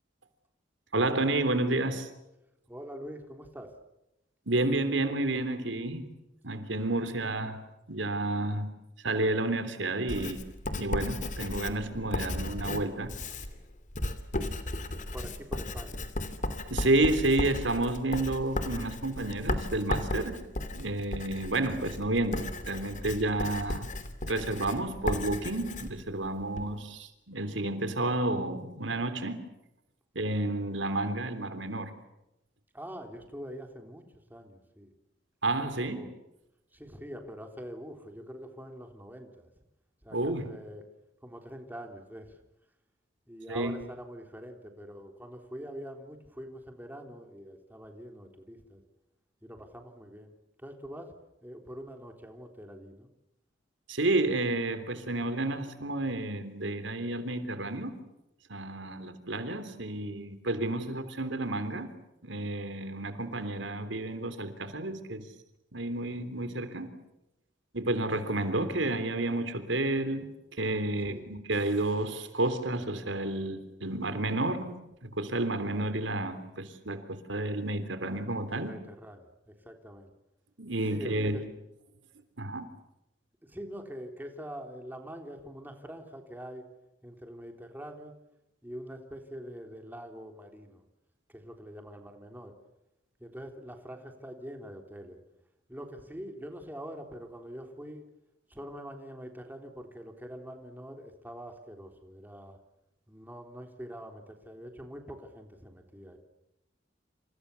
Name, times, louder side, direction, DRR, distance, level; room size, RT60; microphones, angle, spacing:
voice 1, 0.9-2.1 4.5-6.1 6.4-8.7 9.0-10.4 10.7-13.1 16.7-20.4 20.7-23.9 24.2-29.4 30.1-31.9 35.4-36.0 40.1-40.5 43.5-43.7 53.9-57.9 58.5-61.9 62.2-65.2 65.7-66.9 67.7-70.3 70.6-74.8 75.0-78.7 80.6-81.4 82.4-82.7, right 2 dB, 80° right, 10 dB, 3.4 m, -30 dB
voice 2, 2.7-3.7 15.1-16.0 32.7-34.0 34.3-34.9 35.8-36.1 36.7-39.5 40.0-40.8 41.2-42.4 43.3-48.8 49.4-53.1 71.0-71.3 78.5-80.1 80.9-81.4 83.4-86.6 87.0-88.1 88.6-90.8 91.3-92.5 93.2-95.2 95.7-98.0 98.5-102.6 103.1-106.2, equal, 10° right, 4 dB, 3.6 m, -44 dB
Writing, 10.1-26.7, left 1 dB, 45° left, 2.9 m, -35 dB
28.5 x 28.5 x 7.0 m, 0.91 s
head